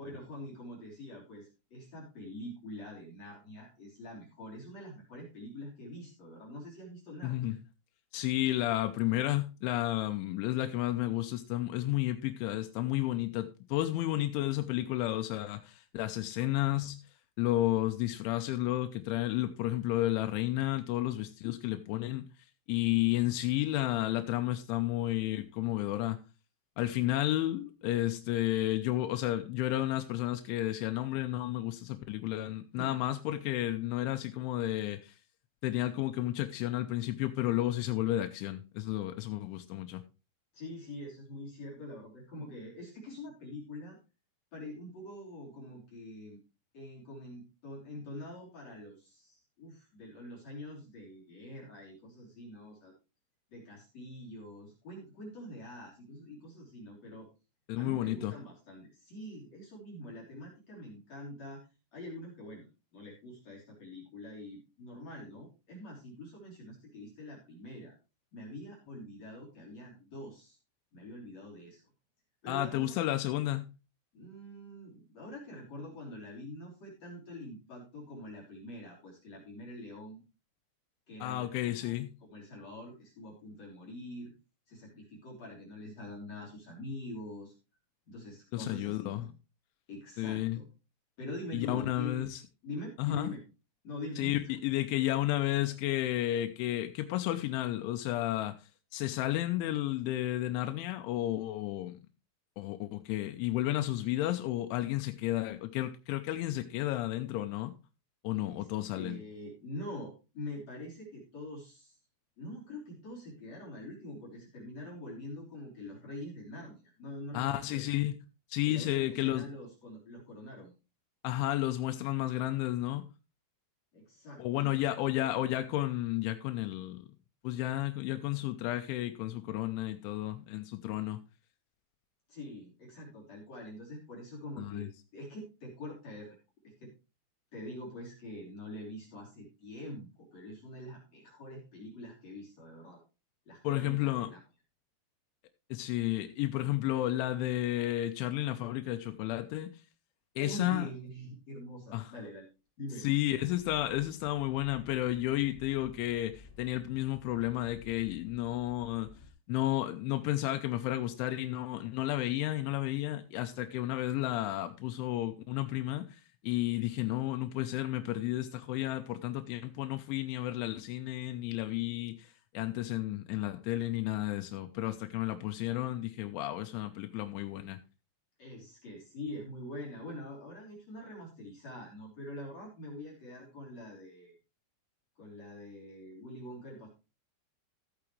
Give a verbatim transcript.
Bueno, Juan, y como te decía, pues esta película de Narnia es la mejor, es una de las mejores películas que he visto, de ¿verdad? No sé si has visto Narnia. Ujú. Sí, la primera, la, es la que más me gusta, está, es muy épica, está muy bonita, todo es muy bonito de esa película, o sea, las escenas, los disfraces, lo que trae, lo- por ejemplo, de la reina, todos los vestidos que le ponen, y en sí la, la trama está muy conmovedora. Al final, este, yo, o sea, yo era una de las personas que decían, no, hombre, no me gusta esa película, nada más porque no era así como de tenía como que mucha acción al principio, pero luego sí se vuelve de acción. Eso, eso me gustó mucho. Sí, sí, eso es muy cierto, la verdad. Es como que es, es que es una película pare- un poco como que eh, con ento- entonado para los, uf, de lo- los años de guerra y cosas así, ¿no? O sea, de castillos, cuen- cuentos de hadas y cosas, y cosas así, ¿no? Pero Es a muy mí me gustan bonito. bastante. Sí, eso mismo, la temática me encanta. Hay algunos que, bueno, no les gusta esta película y normal, ¿no? Es más, incluso mencionaste que viste la primera. Me había olvidado que había dos. Me había olvidado de eso. Pero Ah, ¿te gusta veamos, la segunda? mm, ahora que recuerdo cuando la vi, no fue tanto el impacto como la primera, pues que la primera el león, que era Ah, ok, el, como, sí. como El Salvador, estuvo a punto de morir, se sacrificó para que no les hagan nada a sus amigos, entonces Los cosas así, ¿no? ayudo. Sí. Exacto. Pero dime Y ya tú, ¿a una qué? vez. Dime, dime, Ajá. dime. No, dime, dime, Sí, te y escucho. de que ya una vez que, que, ¿qué pasó al final? O sea, ¿se salen del, de, de Narnia o, o, o qué? ¿Y vuelven a sus vidas o alguien se queda? Creo, creo que alguien se queda adentro, ¿no? ¿O no? ¿O todos salen? Este, no, me parece que todos, no, creo que todos se quedaron al último porque se terminaron volviendo como que los reyes de Narnia. ¿No, no lo has Ah, visto sí, eso? sí. Que Sí, la última sé que escena los, los, cono- los coronaron. ajá, los muestran más grandes, ¿no? O Exacto, bueno, ya, o exacto. ya, o ya con, ya con el, pues ya, ya con su traje y con su corona y todo en su trono. Sí, exacto, tal cual. Entonces, por eso como que, Nice. es que te acuer- te recu- es que te digo pues que no lo he visto hace tiempo, pero es una de las mejores películas que he visto, de verdad. Las Por Crónicas de ejemplo, Narnia. sí, y por ejemplo, la de Charlie en la fábrica de chocolate, esa, Oye, qué hermosa. ah, Dale, dale. Dime, dime. sí, esa estaba, esa estaba muy buena, pero yo y te digo que tenía el mismo problema de que no, no, no pensaba que me fuera a gustar y no, no la veía y no la veía hasta que una vez la puso una prima y dije, no, no puede ser, me perdí de esta joya por tanto tiempo, no fui ni a verla al cine, ni la vi antes en, en la tele, ni nada de eso, pero hasta que me la pusieron dije, wow, es una película muy buena. Es que sí, es muy buena. Bueno, ahora han hecho una remasterizada, ¿no? Pero la verdad me voy a quedar con la de, con la de Willy Wonka el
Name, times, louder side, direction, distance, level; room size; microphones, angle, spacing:
voice 1, 0.0-7.6 32.7-33.0 40.5-44.0 44.5-46.4 46.7-52.9 53.5-57.3 57.8-61.6 61.9-62.7 62.9-67.9 68.3-70.6 70.9-71.8 72.4-73.0 74.1-80.2 81.1-84.3 84.7-87.5 88.1-89.3 89.9-90.7 91.2-92.3 92.6-93.4 93.8-94.6 108.4-108.7 108.9-112.0 112.4-117.9 118.6-120.7 123.9-124.8 132.3-136.4 136.6-136.9 137.5-143.0 143.5-144.4 150.4-152.5 152.8-153.1 178.4-184.3 185.2-186.9, left 1 dB, 40° left, 4.2 m, -45 dB
voice 2, 7.2-7.6 8.1-17.0 17.4-22.3 22.7-26.2 26.8-35.2 35.6-40.0 57.7-58.3 72.5-73.7 81.2-82.1 88.5-89.3 90.2-90.6 91.5-92.4 93.0-93.3 94.2-98.6 98.9-102.0 102.6-107.7 108.2-109.2 117.3-118.2 118.5-119.5 121.2-123.0 124.4-127.1 127.4-131.2 134.6-134.9 143.6-144.3 145.7-149.7 150.4-150.9 151.9-152.1 153.0-159.1 159.5-166.0 166.4-172.3 172.5-177.8, left 15 dB, 90° left, 3.2 m, -32 dB
sound 1, 153.4-159.3, left 4 dB, 70° left, 0.8 m, -54 dB
15.0 x 8.6 x 3.2 m
omnidirectional pair, 5.4 m